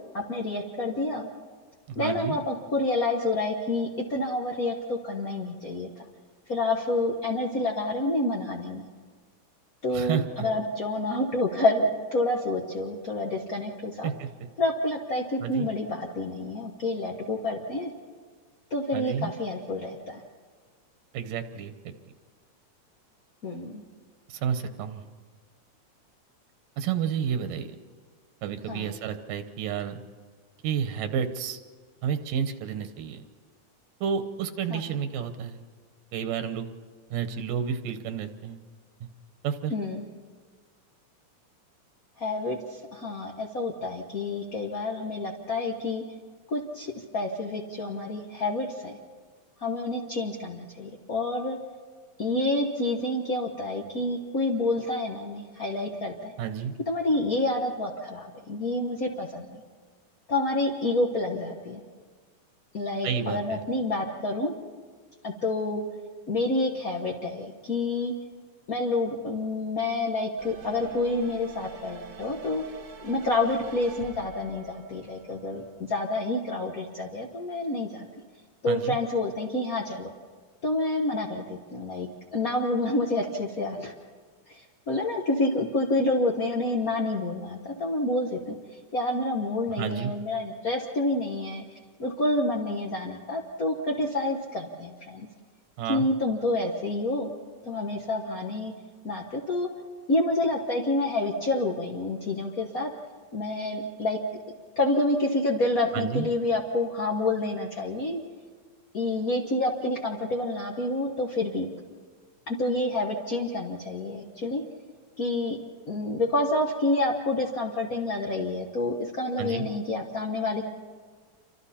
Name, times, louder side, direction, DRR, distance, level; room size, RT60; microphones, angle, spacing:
voice 1, 0.1-1.3 1.9-6.0 6.5-8.8 9.8-14.1 14.6-17.9 18.7-20.2 23.4-23.8 28.7-28.9 34.7-34.8 39.7-40.1 42.2-46.0 46.5-49.0 49.6-51.6 52.2-56.3 56.9-59.6 60.3-61.8 62.7-64.5 65.2-65.8 66.3-68.1 68.7-72.6 73.0-78.0 78.6-80.1 80.6-83.9 84.5-88.6 88.9-91.6 92.0-95.3 95.9-97.3 97.6-98.7 99.0-99.7 100.1-102.9 103.3-104.2 104.8-108.2 108.9-111.7 112.5-114.6 115.2-115.6 115.9-120.6, left 2 dB, 85° left, 0 dB, 0.7 m, -28 dB
voice 2, 1.9-2.4 9.9-10.5 14.0-14.3 15.4-15.7 18.9-19.3 21.1-21.9 24.3-25.0 26.8-27.7 28.4-30.0 30.6-31.6 32.0-33.2 34.0-35.6 36.1-36.7 37.1-38.6 39.0-39.1 39.4-39.7 56.4-56.7 63.0-63.6 78.7-79.0 89.8-90.1 95.8-96.1 105.9-106.3 119.4-119.7, right 8 dB, 85° right, 9 dB, 2.7 m, -30 dB
sound 1, 70.4-75.8, right 4 dB, 50° right, 1.5 m, -46 dB
28.5 x 25.0 x 4.3 m, 1.5 s
omnidirectional pair, 3.8 m